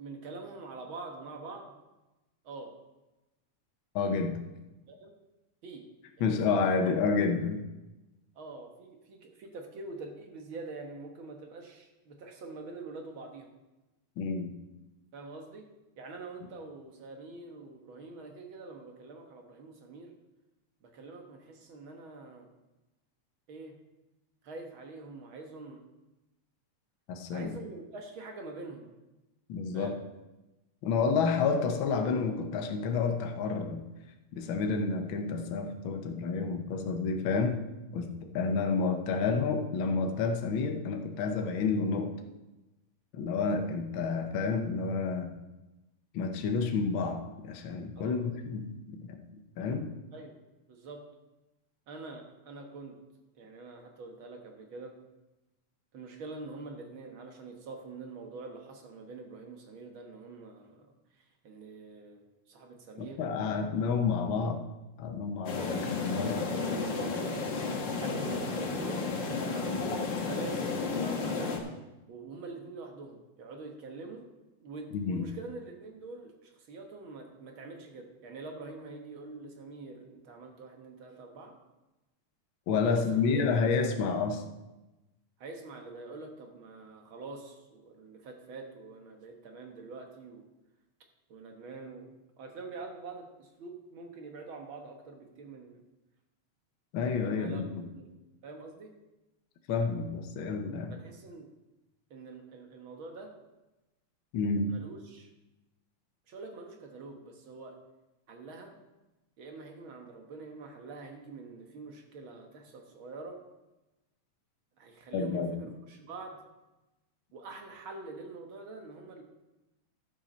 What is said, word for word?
من كلامهم على بعض مع بعض. اه. اه جدا. فاهم؟ في يعني مش اه في عادي، اه جدا. اه في في في تفكير وتدقيق بزياده، يعني ممكن ما تبقاش بتحصل ما بين الولاد وبعضيها. مم. فاهم قصدي؟ يعني انا وانت وسمير وابراهيم، انا كده كده لما بكلمك على ابراهيم وسمير بكلمك من حس ان انا ايه، خايف عليهم وعايزهم، عايزهم حسن. ما يبقاش في حاجه ما بينهم. فاهم؟ بالظبط. انا والله حاولت اصلح بينهم، كنت عشان كده قلت حوار لسمير انك انت السبب في توبة ابراهيم والقصص دي، فاهم؟ قلت انا لما قلتها له، لما قلتها لسمير انا كنت عايز ابين له نقطة، اللي هو انت فاهم، اللي هو ما تشيلوش من بعض عشان اه. كل، فاهم؟ ايوه بالظبط. انا انا كنت يعني انا حتى قلتها لك قبل كده، المشكله ان هما الاثنين علشان يتصافوا من الموضوع اللي حصل ما بين ابراهيم وسمير ده، ان هما ان صاحبه سمير قعدناهم مع بعض، قعدناهم مع بعض كذا مرة. استغلت الموضوع ده، وهما الاثنين لوحدهم يقعدوا يتكلموا. ود- والمشكله ان الاثنين دول شخصياتهم ما, ما تعملش كده، يعني لا ابراهيم هيجي يقول لسمير انت عملت واحد اتنين تلاته اربعه، ولا ولا سمير سمير هيسمع أصلا. هيسمع اللي ده يقول لك طب ما خلاص اللي فات فات وانا بقيت تمام دلوقتي و... وندمان و... وهتلاقيهم بيعاتبوا بعض باسلوب ممكن يبعدوا عن بعض اكتر بكتير من أيوه من ما أيوه. لا. فاهم قصدي؟ فاهم بس إيه ال- فتحس ان ان ال- الموضوع ده مم. ملوش، مش هقول لك ملوش كتالوج، بس هو حلها يا اما هيجي من عند ربنا، يا اما حلها هيجي من ان في مشكله هتحصل صغيره هيخليهم ينفجروا في وش بعض. واحلى حل للموضوع ده ان هما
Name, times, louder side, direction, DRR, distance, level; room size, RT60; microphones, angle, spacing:
voice 1, 0.0-1.7 2.4-2.7 4.9-5.1 5.6-5.9 6.2-6.6 8.4-13.5 15.1-15.7 16.0-20.1 20.8-22.5 23.5-23.8 24.4-25.8 27.3-28.9 29.7-30.0 48.0-48.2 50.1-50.3 50.7-51.0 51.9-53.0 53.4-54.9 55.9-63.2 66.5-67.4 68.0-71.6 72.1-74.2 74.6-81.6 82.8-83.4 85.4-90.5 91.3-95.8 97.2-98.1 98.4-98.9 100.9-101.5 102.1-103.3 104.7-105.3 106.3-107.8 108.3-108.7 109.4-113.4 114.8-116.4 117.3-119.2, right 3 dB, 50° right, 3 dB, 1.8 m, -45 dB
voice 2, 3.9-4.4 6.2-7.6 14.2-14.5 27.1-27.5 29.5-30.0 30.8-33.8 34.3-37.6 37.9-42.1 43.1-45.3 46.1-49.2 49.6-49.9 63.0-64.7 65.0-66.5 74.9-75.3 82.7-84.4 96.9-97.8 99.7-101.0 104.3-104.8 115.1-115.5, left 4 dB, 70° left, 4 dB, 1.2 m, -30 dB
sound 1, 65.4-71.6, left 4 dB, 50° left, 1.6 m, -32 dB
12.0 x 7.4 x 5.3 m, 1.0 s
omnidirectional pair, 3.5 m